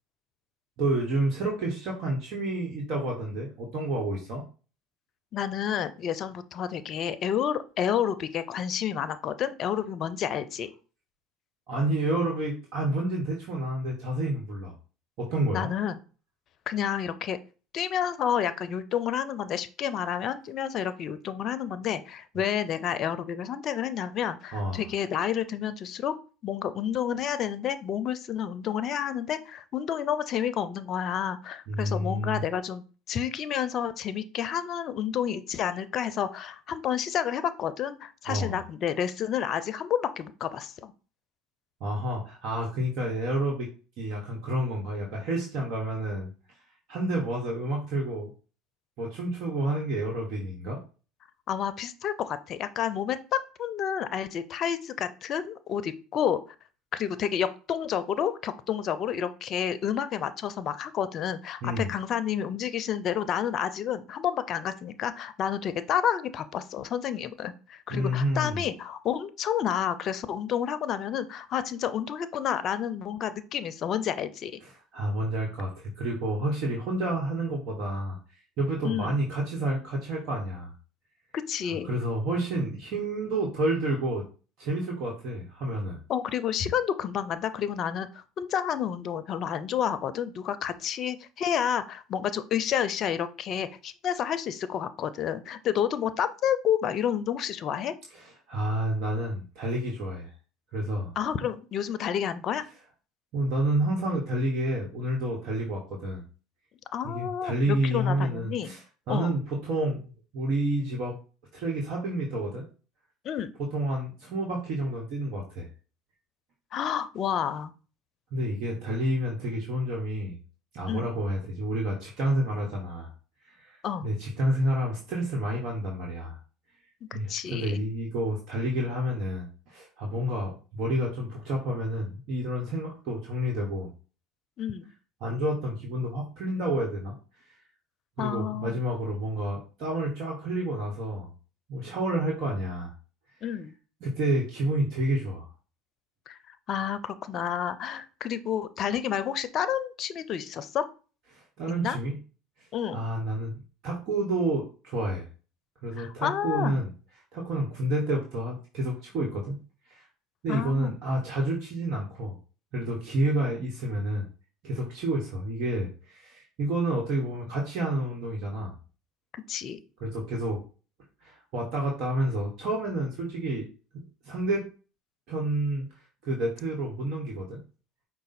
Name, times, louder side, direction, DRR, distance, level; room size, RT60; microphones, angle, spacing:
voice 1, 0.8-4.4 11.7-14.7 15.2-15.7 24.5-24.8 31.7-32.4 38.3-38.6 41.8-43.7 44.0-46.3 46.9-48.3 49.0-50.8 61.6-61.9 67.9-68.6 74.6-78.2 78.6-80.7 81.8-84.2 84.6-86.0 98.1-100.3 100.7-101.1 103.3-106.2 107.0-108.8 109.1-111.2 111.5-112.7 113.6-115.7 118.3-120.4 120.7-123.1 123.4-126.4 127.1-133.9 135.2-137.1 138.2-141.3 141.7-142.9 144.0-145.5 151.3-152.2 152.9-155.3 155.8-156.9 157.3-159.6 159.9-160.1 160.4-162.4 162.7-164.3 164.6-168.7 170.0-170.6 171.2-173.7 173.9-174.6 175.3-175.9 176.2-177.6, right 1 dB, 60° right, -1 dB, 1.2 m, -29 dB
voice 2, 5.3-10.7 15.5-16.0 16.7-17.4 17.7-26.2 26.4-40.9 51.5-56.4 56.9-74.6 78.8-79.2 81.3-81.9 86.1-97.9 101.2-102.6 106.9-108.7 109.1-109.3 113.2-113.5 116.7-117.7 120.9-121.1 123.8-124.1 127.1-127.8 134.6-134.9 138.2-138.8 143.4-143.7 146.3-150.8 151.7-152.0 152.7-153.0 156.0-156.8 160.5-160.9 169.3-169.8, left 9 dB, 50° left, 13 dB, 0.5 m, -30 dB
5.0 x 2.1 x 4.2 m, 0.35 s
hypercardioid pair, 75°, 0 cm